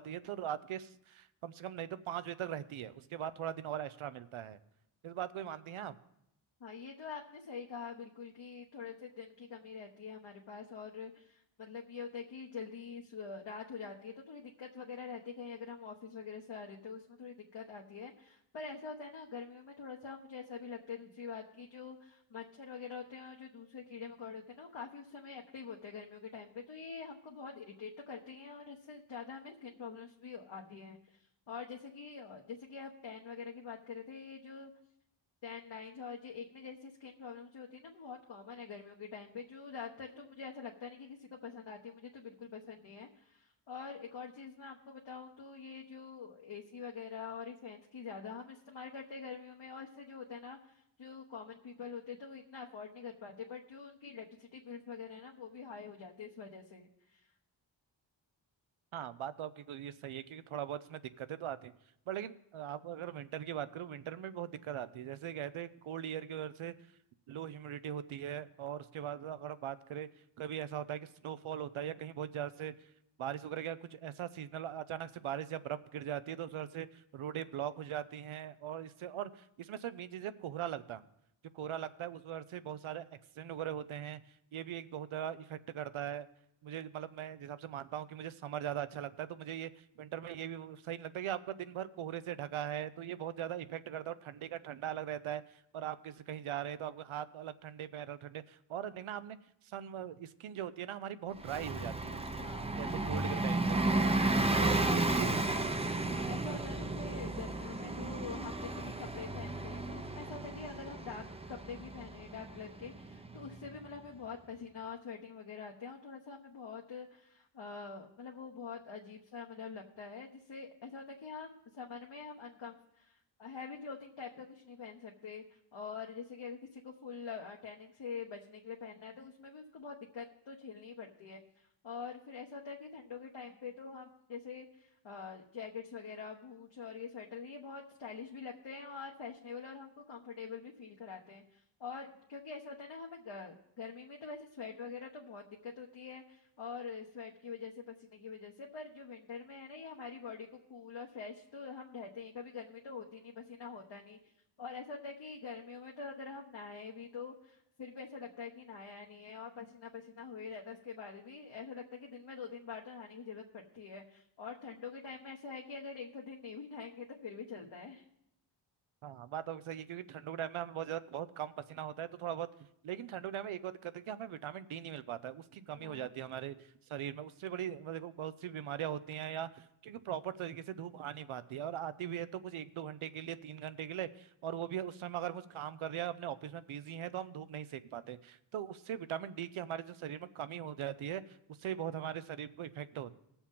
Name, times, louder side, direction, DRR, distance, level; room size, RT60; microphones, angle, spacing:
voice 1, 0.0-4.6 5.0-6.0 58.9-61.7 62.1-66.7 67.3-70.1 70.4-72.7 73.2-81.0 81.5-84.2 84.5-86.3 86.6-95.4 95.7-99.4 99.6-102.2 102.8-103.8 104.5-105.6 169.0-172.5 172.8-191.2 191.6-193.1, right 10 dB, 85° right, 14 dB, 0.6 m, -40 dB
voice 2, 6.6-34.7 35.4-57.3 102.4-102.7 104.5-105.8 106.1-125.4 125.7-154.3 154.6-168.0 175.8-176.1, left 5 dB, 65° left, 0 dB, 1.1 m, -45 dB
Bus, 101.4-113.7, right 2 dB, 15° right, 0.6 m, -33 dB
19.5 x 7.1 x 3.6 m, 0.77 s
wide cardioid pair, 90°, 47 cm